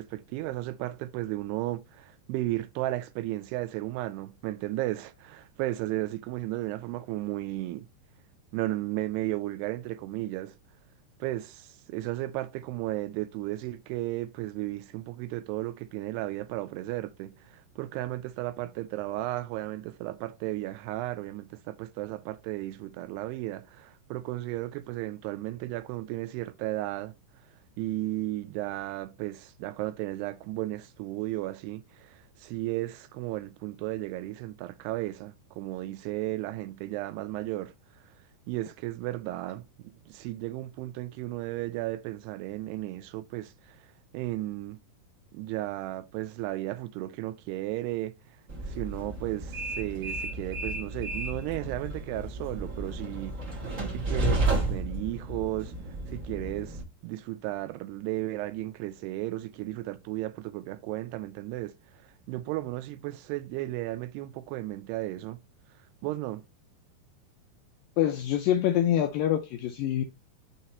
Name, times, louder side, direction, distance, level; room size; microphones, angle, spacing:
voice 1, 0.0-7.9 8.5-10.6 11.2-27.1 27.8-37.7 38.5-39.7 40.1-43.8 44.1-44.8 45.3-48.2 48.7-53.4 53.9-55.7 56.1-61.7 62.3-65.4 66.0-66.4, right 16 dB, 85° right, 2.7 m, -34 dB
Train, 48.5-56.8, right 2 dB, 65° right, 0.7 m, -32 dB
voice 2, 68.0-70.0, left 11 dB, 85° left, 2.0 m, -25 dB
6.5 x 2.9 x 5.4 m
omnidirectional pair, 4.7 m